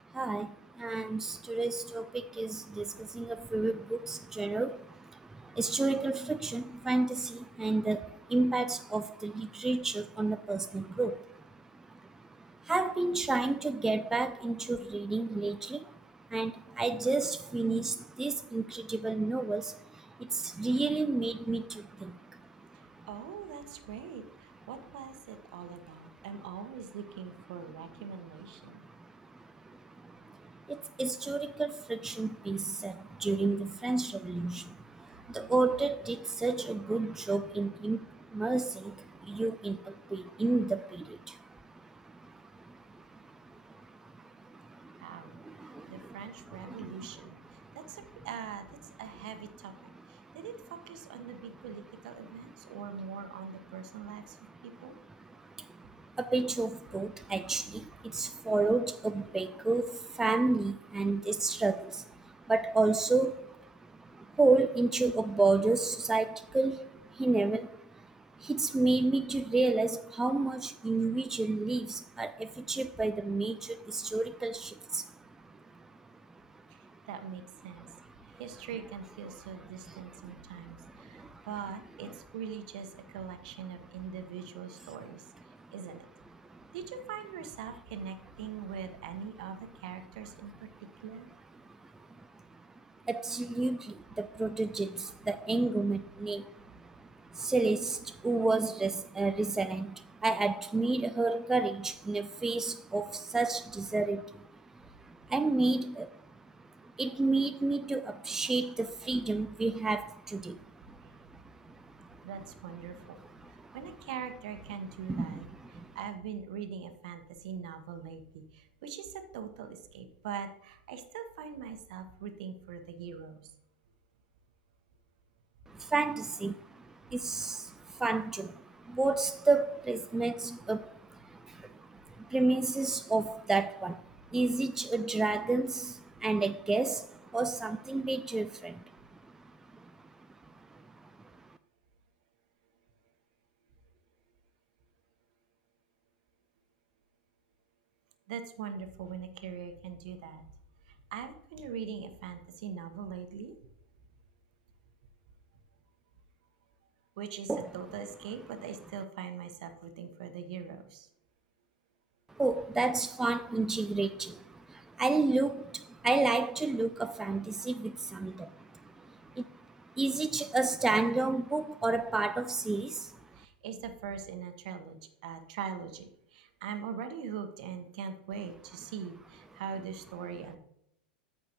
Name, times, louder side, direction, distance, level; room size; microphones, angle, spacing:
voice 1, 0.2-0.5 0.8-2.1 2.4-2.8 3.1-4.8 5.6-11.2 12.7-15.8 16.3-16.5 16.8-19.6 20.6-21.6 22.0-22.1 31.0-32.9 33.2-34.6 35.3-38.0 38.3-38.8 39.3-39.8 40.1-41.0 56.2-57.6 58.1-59.9 60.2-61.8 62.5-63.3 64.4-66.8 67.2-67.7 68.4-73.6 73.9-75.0 93.1-93.8 94.2-96.4 97.4-98.0 98.2-99.9 100.2-104.2 105.3-106.1 107.0-110.1 110.3-110.5 115.1-115.3 125.9-126.5 127.1-127.6 128.0-128.5 128.9-130.8 132.3-134.0 134.3-135.9 136.2-137.0 137.3-138.7 157.5-157.7 162.4-164.3 165.0-165.6 166.0-168.5 170.0-172.9, right 3 dB, 10° right, 0.4 m, -30 dB
voice 2, 23.1-28.9 45.0-45.3 45.9-54.4 54.6-54.9 76.7-77.9 78.3-85.2 85.7-86.1 86.7-90.7 91.0-91.3 111.0-111.2 112.2-113.2 113.5-123.5 148.3-150.4 150.9-153.5 157.2-161.1 173.3-180.6, right 7 dB, 60° right, 1.2 m, -42 dB
13.5 x 5.2 x 3.0 m
figure-of-eight pair, 90°, 5 cm